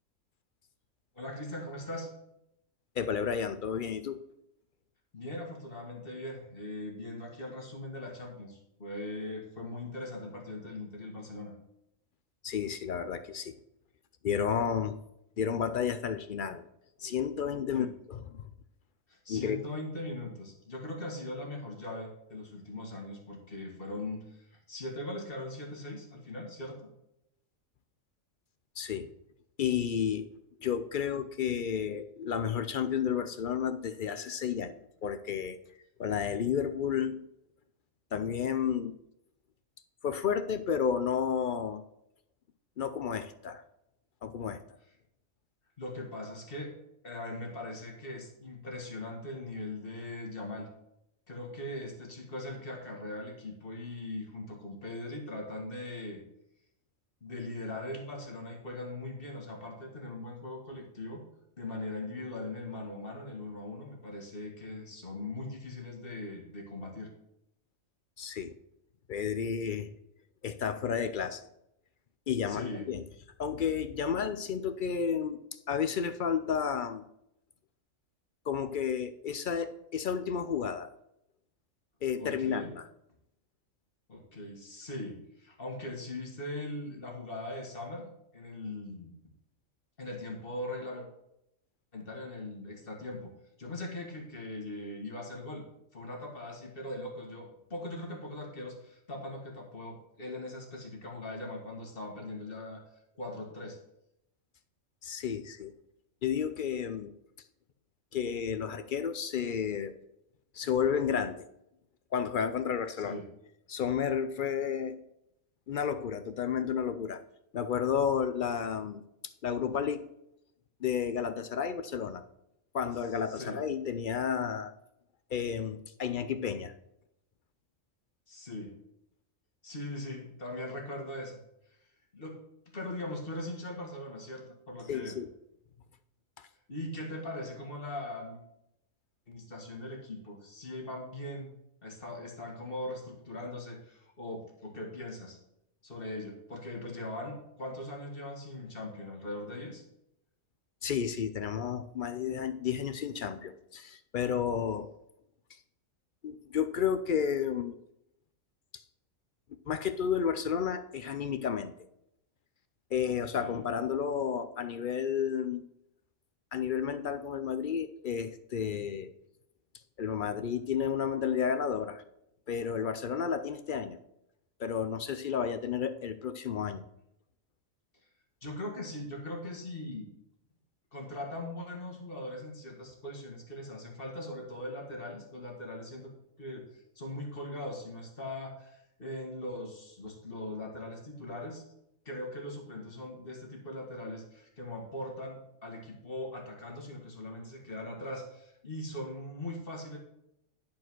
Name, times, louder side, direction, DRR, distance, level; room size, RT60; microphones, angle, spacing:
voice 1, 1.2-2.1 5.1-11.5 17.7-17.9 19.1-26.8 45.8-46.8 47.0-50.7 51.3-56.2 57.2-61.2 61.6-67.1 72.5-72.9 82.2-82.7 84.1-88.1 88.3-89.1 90.0-91.1 91.9-93.3 93.6-95.7 95.9-102.8 103.1-103.8 113.0-113.2 123.3-123.6 128.3-128.7 129.6-131.4 132.1-132.4 132.7-135.2 136.7-138.4 139.3-141.5 141.8-145.4 145.8-149.8 163.0-163.6 178.4-180.1 180.9-186.1 186.4-191.6 192.1-200.0, left 1 dB, 45° left, 0 dB, 2.0 m, -40 dB
voice 2, 3.0-4.2 12.4-13.6 14.2-15.0 15.4-16.7 17.0-18.4 19.3-19.6 28.8-29.1 29.6-30.3 30.6-34.7 35.0-35.6 36.0-37.3 38.1-38.9 40.0-41.8 42.8-43.6 44.2-44.6 68.2-68.5 69.1-69.9 70.4-71.4 72.3-73.0 73.4-75.4 75.7-77.1 78.5-80.9 82.0-82.9 105.0-105.7 106.2-107.1 108.1-109.9 110.5-111.5 112.1-113.2 113.7-115.0 115.7-117.2 117.5-119.0 119.4-120.1 120.8-122.2 122.7-124.7 125.3-126.7 134.9-135.3 150.8-154.9 156.2-157.8 159.7-161.7 162.9-165.6 166.5-169.1 170.0-172.0 172.5-174.0 174.6-176.8, left 7 dB, 65° left, 9 dB, 0.5 m, -31 dB
10.5 x 4.7 x 6.1 m, 0.81 s
omnidirectional pair, 1.4 m